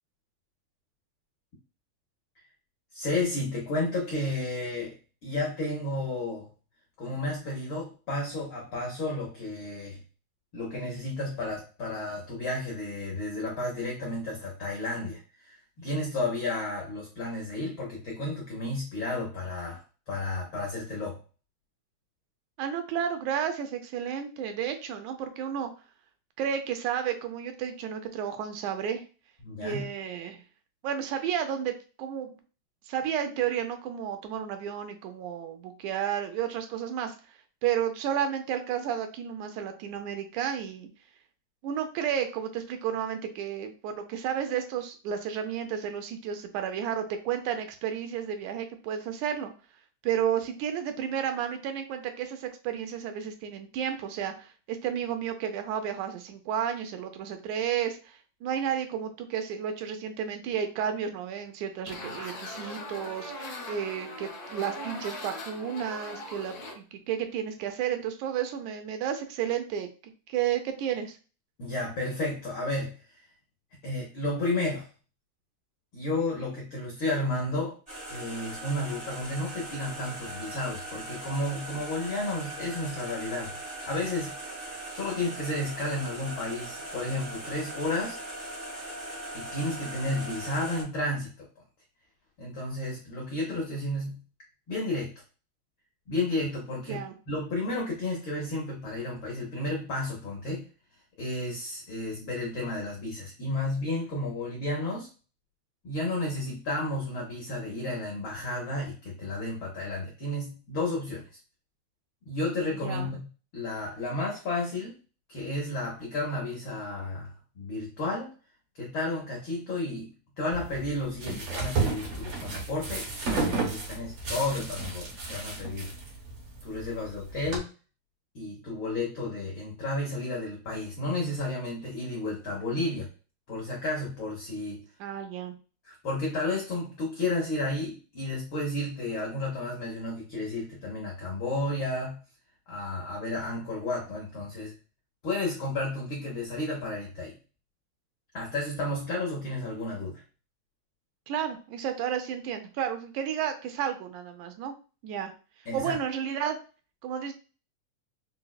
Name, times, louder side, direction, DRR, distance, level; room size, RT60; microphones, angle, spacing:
voice 1, 2.9-4.9 5.2-6.5 7.0-10.0 10.5-19.8 20.1-21.2 29.4-29.8 71.6-73.2 73.8-74.9 75.9-77.8 78.1-84.4 84.9-88.2 89.3-91.5 92.4-94.2 94.7-95.1 96.1-100.7 101.2-105.1 105.8-111.3 112.3-113.2 113.5-115.0 115.3-118.3 118.7-120.1 120.4-125.9 126.6-127.7 128.3-133.1 133.5-134.8 135.8-142.2 142.7-144.7 145.2-147.3 148.3-150.2 155.7-155.9, left 2 dB, 90° left, -2 dB, 1.1 m, -32 dB
voice 2, 22.6-25.7 26.4-29.0 29.6-30.4 30.8-32.3 32.9-37.2 37.6-40.9 41.6-49.5 50.0-71.2 96.9-97.1 112.8-113.1 135.0-135.6 151.3-154.7 155.0-155.3 155.7-156.6 157.0-157.3, right 9 dB, 85° right, 7 dB, 2.0 m, -32 dB
sound 1, 61.9-66.7, left 1 dB, 70° left, 1.2 m, -40 dB
sound 2, 77.9-90.8, right 1 dB, 5° right, 0.7 m, -40 dB
sound 3, 120.5-127.6, right 4 dB, 60° right, 2.1 m, -33 dB
4.9 x 2.0 x 2.3 m, 0.35 s
omnidirectional pair, 3.3 m